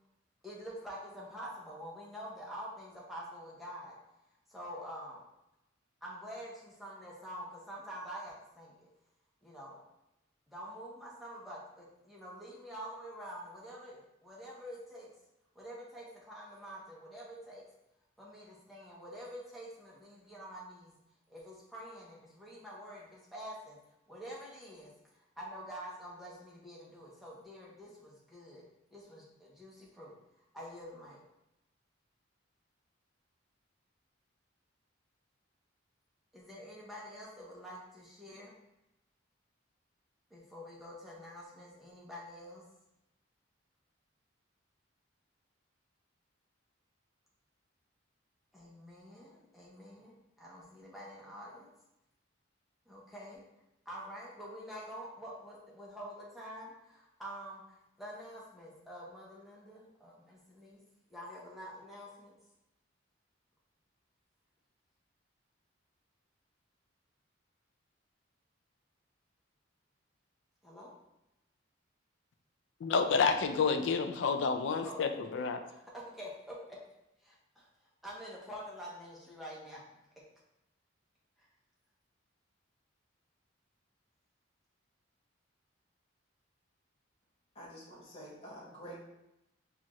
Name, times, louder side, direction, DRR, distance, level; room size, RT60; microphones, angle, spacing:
voice 1, 0.4-4.0 4.5-5.2 6.0-8.9 9.4-9.8 10.5-15.1 15.5-17.6 18.2-20.9 21.3-23.8 24.1-24.9 25.4-28.6 28.9-30.1 30.5-31.2 36.3-38.5 40.3-42.6 48.5-51.7 52.9-53.4 53.9-60.8 61.1-62.3 70.6-70.9 74.7-75.0 75.7-76.8 77.2-77.7 78.0-79.8, equal, ahead, -5 dB, 0.7 m, -47 dB
voice 2, 72.8-75.6, left 5 dB, 65° left, 7 dB, 0.3 m, -29 dB
voice 3, 87.5-89.0, equal, 30° left, -5 dB, 0.9 m, -48 dB
4.2 x 2.5 x 2.9 m, 0.89 s
head